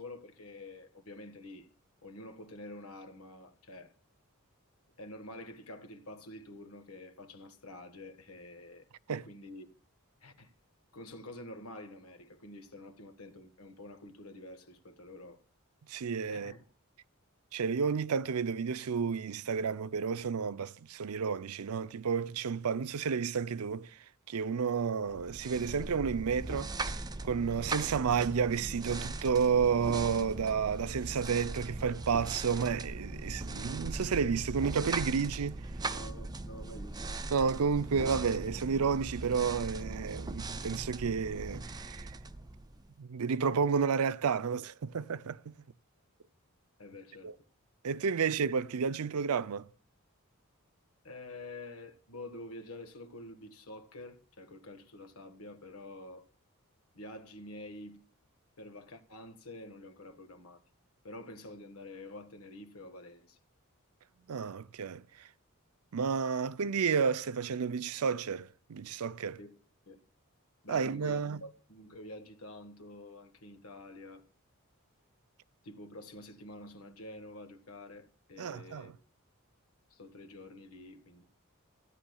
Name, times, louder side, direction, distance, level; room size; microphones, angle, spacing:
voice 1, 0.0-1.7 2.0-3.9 5.0-9.7 10.2-10.5 10.9-15.4 16.3-16.7 35.9-37.1 46.8-47.4 51.0-56.3 56.9-58.0 58.6-60.6 61.0-63.4 69.4-69.5 69.9-70.0 70.6-74.2 75.6-78.9 79.9-81.3, left 1 dB, 85° left, 1.6 m, -48 dB
voice 2, 15.9-16.5 17.5-23.9 24.3-35.6 37.3-42.2 43.0-45.5 47.2-47.3 47.8-49.7 64.3-65.0 65.9-69.4 70.7-71.4 78.4-78.9, right 6 dB, 90° right, 0.5 m, -31 dB
sound 1, 25.1-42.9, right 2 dB, 20° right, 0.6 m, -40 dB
16.0 x 10.0 x 2.3 m
head